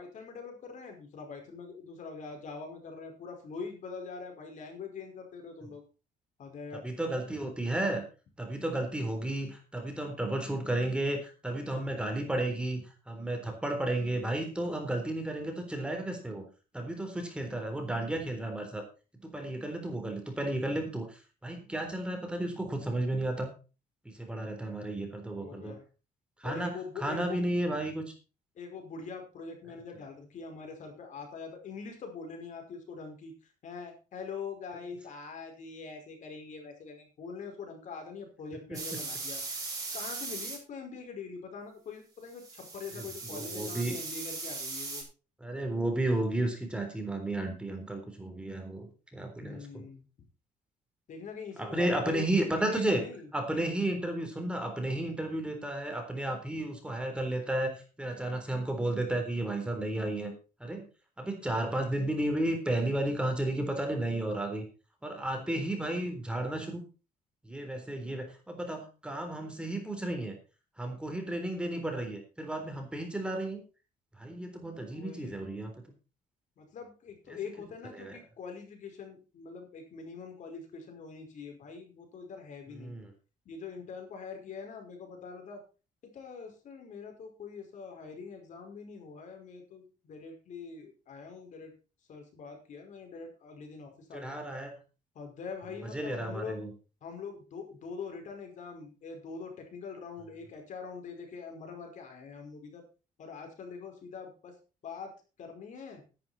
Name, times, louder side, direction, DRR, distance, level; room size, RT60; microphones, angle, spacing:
voice 1, 0.0-5.8 6.4-6.9 25.4-25.8 26.4-27.5 28.5-39.4 39.9-45.0 49.4-50.1 51.1-53.3 65.4-65.7 74.6-75.4 76.6-82.9 83.4-85.6 86.0-91.7 92.1-94.4 95.1-96.6 97.0-102.8 103.2-104.5 104.8-105.1 105.4-106.0, left 5 dB, 55° left, 4 dB, 5.1 m, -43 dB
voice 2, 6.8-8.0 8.4-16.4 16.7-18.8 19.2-23.5 24.1-25.8 26.4-26.7 27.0-28.1 38.7-39.0 43.0-43.1 43.3-44.0 45.4-49.8 51.6-53.0 53.3-60.3 60.6-60.9 61.2-64.6 65.0-66.8 67.4-70.3 70.8-73.6 74.2-75.7 77.3-77.4 78.0-78.2 82.8-83.1 94.1-94.7 95.9-96.7, right 1 dB, 5° right, 3 dB, 3.8 m, -33 dB
sound 1, 38.7-40.6 42.3-45.0, right 3 dB, 25° right, 6.9 m, -38 dB
13.0 x 11.5 x 4.3 m, 0.33 s
cardioid pair, 125°, 15 cm